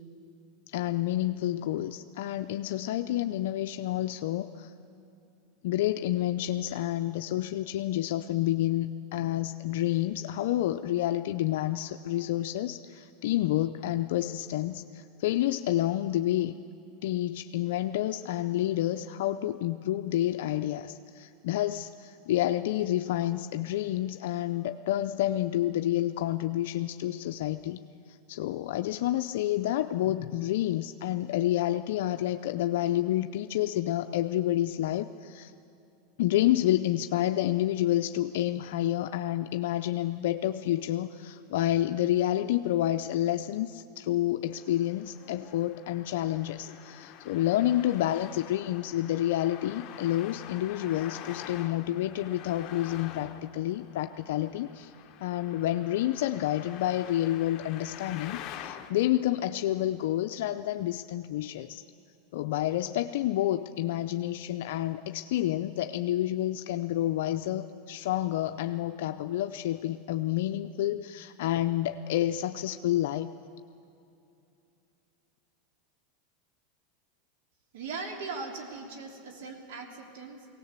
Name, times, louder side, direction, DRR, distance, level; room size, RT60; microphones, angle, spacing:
voice 1, 0.7-4.7 5.6-16.5 17.0-27.8 28.3-35.5 36.2-54.9 55.2-61.8 62.3-73.3, left 13 dB, 75° left, 7 dB, 0.5 m, -29 dB
Traffic noise roadway noise, 44.5-58.9, left 10 dB, 40° left, 1.1 m, -46 dB
voice 2, 77.7-80.5, right 4 dB, 75° right, 3 dB, 3.1 m, -39 dB
19.0 x 17.5 x 8.2 m, 2.7 s
supercardioid pair, 130°, 0 cm